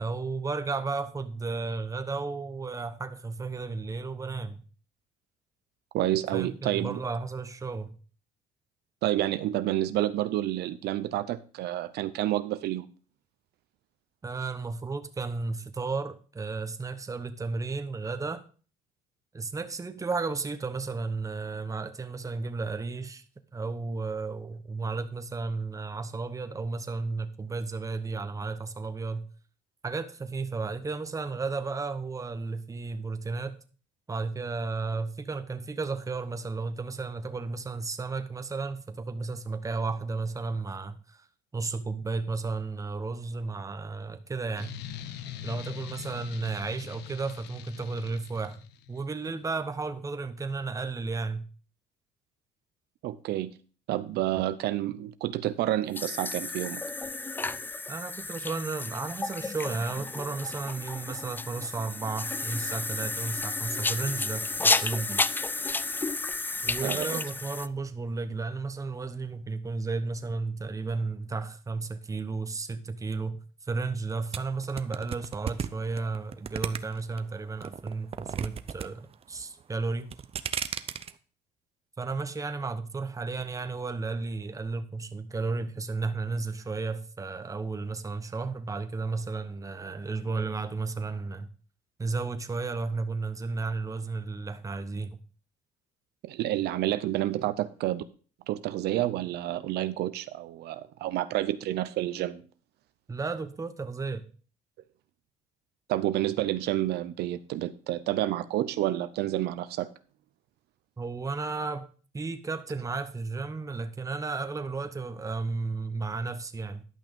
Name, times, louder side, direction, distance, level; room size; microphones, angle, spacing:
voice 1, 0.0-4.6 6.3-7.9 14.2-18.4 19.3-23.2 23.5-29.3 29.8-33.6 34.1-41.2 41.5-44.7 45.4-48.6 48.9-51.4 57.9-65.3 66.6-73.4 73.6-80.0 82.0-91.5 92.0-95.2 103.1-104.2 111.0-116.8, right 4 dB, 20° right, 1.0 m, -33 dB
voice 2, 5.9-7.0 9.0-12.9 53.0-53.6 53.9-56.8 66.8-67.2 96.2-98.0 98.5-102.4 105.9-109.9, right 14 dB, 75° right, 0.6 m, -29 dB
sound 1, 44.6-49.0, left 10 dB, 85° left, 0.8 m, -42 dB
sound 2, 55.9-67.7, left 3 dB, 10° left, 0.3 m, -32 dB
sound 3, 74.3-77.2 77.6-78.9 79.1-79.6 80.0-81.1, right 8 dB, 35° right, 0.6 m, -34 dB
11.0 x 5.9 x 5.2 m
cardioid pair, 110°, 17 cm